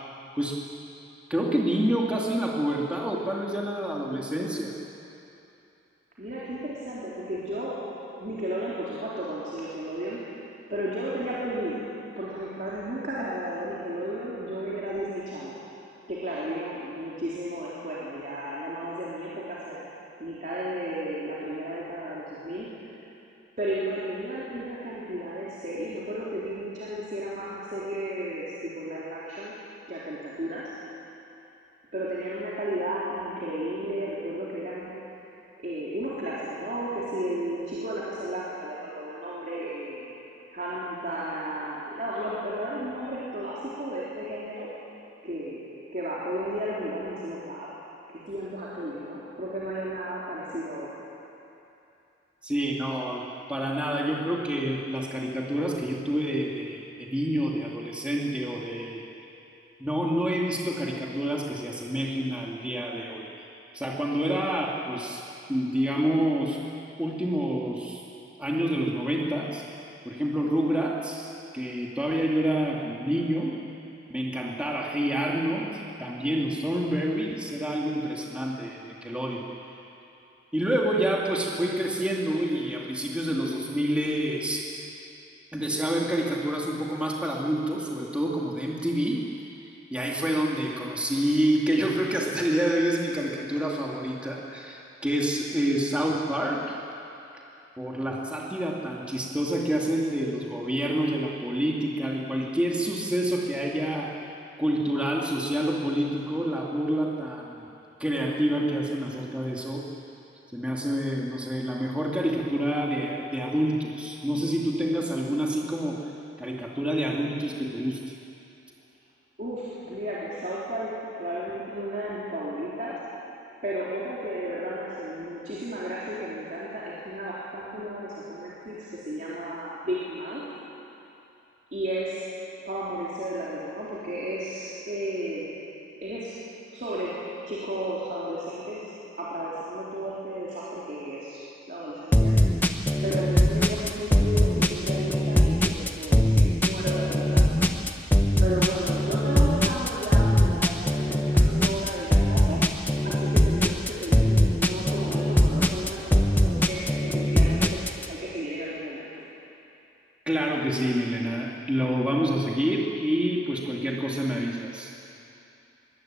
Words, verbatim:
pues creo que niño, casi en la pubertad o tal vez ya en la adolescencia. Mira qué interesante, porque yo, Nickelodeon por supuesto conocí Nickelodeon, pero yo lo tenía prohibido, porque mis padres nunca dejaron de ver Nickelodeon, yo era Disney Channel, que claro, vino muchísimo después, ¿no? Ya, ya no desde mi época, hacia mitad de la primera década de los dos mil, pero igual tenía una cantidad de series. Yo recuerdo que Disney Channel hiciera más series tipo live action que a caricaturas, pero tenían una calidad increíble. Recuerdo que eran eh, unos clásicos, ¿no? Que si el chico de la Casa Blanca, que ya no recuerdo el nombre, eh, Hannah Montana, no, los verdaderos nombres clásicos de este género que, que va, hoy en día los miramos y decimos, wow, qué tiempos aquellos, ¿no? Creo que no hay nada parecido ahora. Sí, no, para nada. Yo creo que las caricaturas que yo tuve de, de- de niño, de adolescente o de... No, no he visto caricaturas que se asemejen al día de hoy. O sea, cuando era, pues, digamos, últimos años de los noventas, por ejemplo, Rugrats, que todavía yo era niño, me encantaba. Hey Arnold, también los Thornberrys, era algo impresionante, Nickelodeon. Y luego ya pues fui creciendo y a principios de los dos mil empecé a ver caricaturas un poco más para adultos, sobre todo como de M T V, y ahí fue donde conocí, que yo creo que hasta el día de hoy es mi caricatura favorita, que es eh, South Park, por la sátira tan chistosa que hacen de los gobiernos, de la política, de cualquier suceso que haya cultural, social o político, la burla tan creativa que hacen acerca de eso. Se me hace, no sé, la mejor caricatura de, de adultos. No sé si tú tengas alguna así como caricatura de adultos que te guste. Uf, mira, que South Park probablemente es una de mis favoritas, pero otra que de verdad me hace muchísima gracia y que me encanta es una bastante nueva que sacó Netflix que se llama Big Mouth y es para morirse de la risa, ¿no? Porque es, eh, es sobre chicos adolescentes atravesando todo este desastre que es la adolescencia, pero al mismo tiempo es muy divertida y es muy buena la verdad. Pero bueno, yo tengo una ya una hora de casa, así que tenemos que seguir en otro momento porque hay que seguir el momento. Claro que sí, Milena. Lo vamos a seguir y pues cualquier cosa me avisas.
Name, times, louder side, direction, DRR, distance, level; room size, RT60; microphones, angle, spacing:
voice 1, 1.3-4.7 52.4-53.2 53.5-59.0 59.8-63.3 63.7-65.2 65.5-66.6 67.0-68.0 68.4-69.6 70.0-73.6 74.1-79.5 80.5-84.6 85.5-89.2 89.9-96.8 97.8-104.1 104.6-107.6 108.0-109.8 110.5-116.0 116.4-118.2 160.3-165.1, equal, 5° right, -3 dB, 2.5 m, -28 dB
voice 2, 6.2-7.8 8.2-10.2 10.7-11.8 12.2-15.6 16.1-19.8 20.2-22.7 23.6-29.6 29.9-30.7 31.9-34.9 35.6-40.2 40.5-44.7 45.2-45.6 45.9-47.7 48.1-51.0 119.4-123.0 123.6-130.4 131.7-132.2 132.6-135.5 136.0-136.3 136.7-137.1 137.4-138.9 139.2-141.4 141.7-142.3 143.0-147.4 148.4-152.6 153.0-159.1, right 1 dB, 45° right, -6 dB, 3.9 m, -33 dB
sound 1, 142.1-158.0, equal, 10° left, 1.1 m, -21 dB
23.5 x 23.0 x 9.0 m, 2.8 s
head